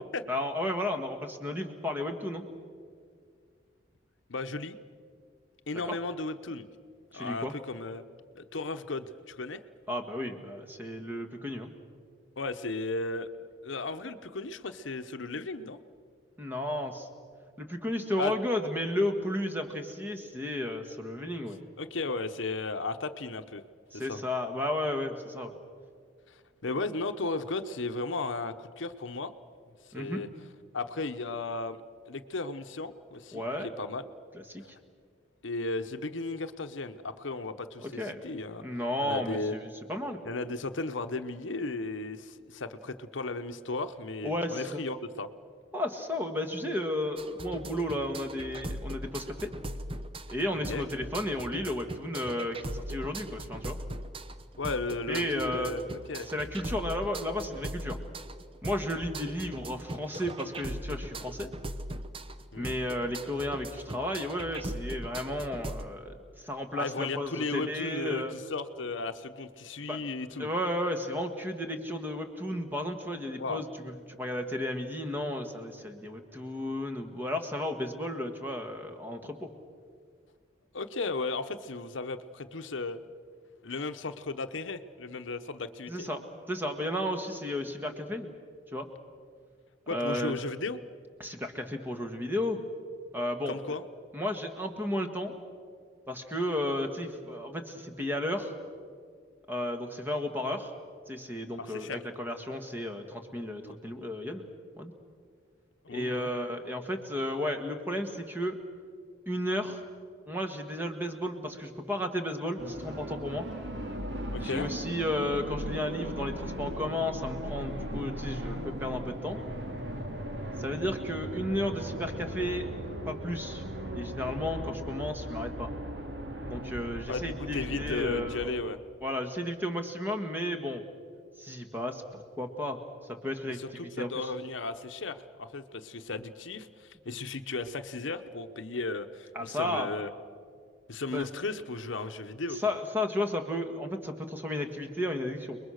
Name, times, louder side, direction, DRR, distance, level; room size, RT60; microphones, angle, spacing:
voice 1, 0.3-2.4 7.1-7.5 9.9-11.7 16.4-17.1 17.6-21.6 23.9-25.5 29.9-30.2 33.3-33.7 34.3-34.6 37.8-38.2 38.6-40.2 44.2-44.8 45.7-49.5 50.3-53.8 55.1-55.8 56.3-58.0 58.6-61.5 62.6-68.3 69.9-70.0 70.4-73.9 74.2-79.5 85.9-88.3 88.7-88.9 89.9-90.4 91.2-92.6 93.1-93.6 94.1-95.4 96.1-98.5 99.5-100.7 101.1-104.4 104.8-104.9 105.9-108.6 109.2-109.8 110.3-113.5 114.4-119.4 120.6-122.7 123.0-123.6 123.9-125.7 126.5-128.4 129.0-130.8 131.4-132.8 133.2-134.1 139.3-140.0 141.1-141.3 142.5-145.6, left 1 dB, 10° right, 5 dB, 1.7 m, -33 dB
voice 2, 4.3-4.8 5.7-6.7 7.1-8.0 8.4-9.6 12.4-13.3 13.6-15.8 18.2-18.3 21.8-23.6 23.9-24.2 26.3-29.3 29.9-30.3 30.7-33.4 33.8-34.0 35.4-38.7 39.0-39.5 40.2-45.3 50.7-50.8 54.6-55.8 56.1-56.3 62.5-62.7 66.8-70.5 73.4-73.6 80.7-83.0 83.6-86.1 89.9-90.8 93.5-93.8 101.6-102.0 103.6-103.8 105.8-106.3 114.3-114.7 127.1-128.8 133.5-140.1 140.9-142.6, left 3 dB, 80° left, 10 dB, 0.9 m, -35 dB
sound 1, 47.2-65.9, right 1 dB, 30° right, 0.8 m, -40 dB
sound 2, 112.6-128.5, right 1 dB, 60° right, 2.2 m, -38 dB
30.0 x 21.5 x 6.5 m, 2.1 s
head